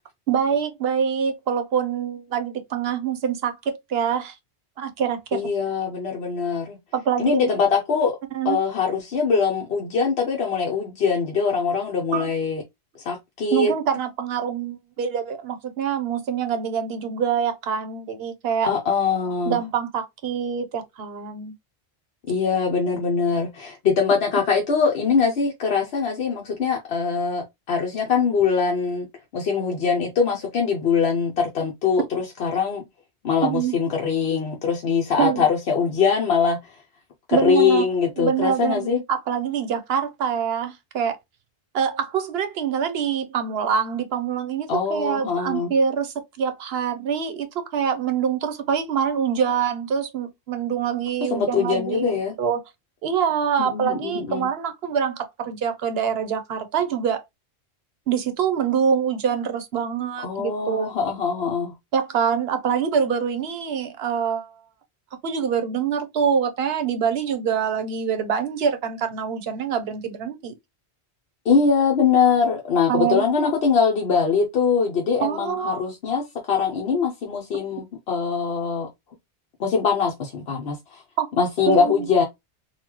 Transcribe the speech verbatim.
Baik baik, walaupun lagi di tengah musim sakit ya, akhir-akhir Iya, bener bener. Ini apalagi di tempat aku, mhm. eee, harusnya belum hujan, tapi udah mulai hujan. Jadi orang-orang udah mulai sakit. Mungkin karena pengaruh beda be maksudnya musimnya ganti-ganti juga ya kan, jadi kayak Heeh. gampang sakit ya kan. Iya, bener bener. Di tempatnya Kakak itu ini nggak sih, kerasa nggak sih maksudnya, eee, harusnya kan bulan musim hujan itu masuknya di bulan tertentu, terus sekarang malah Mhm. musim kering, terus di saat Mhm. harusnya hujan malah Bener kering gitu, bener kerasa nggak bener, sih? apalagi di Jakarta ya, kayak, eee, aku sebenarnya tinggalnya di Pamulang, di Pamulang ini tuh Oh, kayak heeh heeh. hampir setiap hari itu kayak mendung terus, apalagi kemarin hujan, terus m mendung Oh, lagi, sempet hujan hujan lagi, juga ya? gitu. Iya, Mhm apalagi mhm mhm. kemarin aku berangkat kerja ke daerah Jakarta juga, di situ mendung, hujan deras banget Oh, gitu. heeh heeh heeh. Ya kan, apalagi baru-baru ini, eee, aku juga baru dengar tuh katanya di Bali juga lagi ada banjir kan karena hujannya nggak berhenti-berhenti. Iya, bener. Nah, kebetulan kan aku tinggal di Bali tuh, jadi emang Oh. harusnya sekarang ini masih musim, eee, musim panas musim panas, Oh, masih nggak mhm. hujan.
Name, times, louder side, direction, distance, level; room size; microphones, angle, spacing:
voice 1, 0.3-4.3 4.8-5.4 6.9-7.5 8.3-8.6 12.1-12.3 13.5-18.7 19.5-21.5 33.4-33.8 35.2-35.5 37.3-37.8 38.2-41.2 41.7-52.6 53.0-57.2 58.1-60.9 61.9-64.6 65.2-70.5 72.9-73.2 75.2-75.8 81.2-81.3 81.7-82.1, right 7 dB, 70° right, 1.0 m, -25 dB
voice 2, 5.3-6.8 7.2-8.1 8.4-12.6 13.0-13.7 18.6-19.6 22.3-29.1 29.3-32.8 33.2-36.7 37.3-39.0 44.7-45.7 51.3-52.3 53.6-54.5 60.2-61.7 71.4-78.9 79.6-81.0 81.4-82.2, left 5 dB, 70° left, 1.0 m, -22 dB
4.1 x 2.3 x 2.9 m
omnidirectional pair, 1.1 m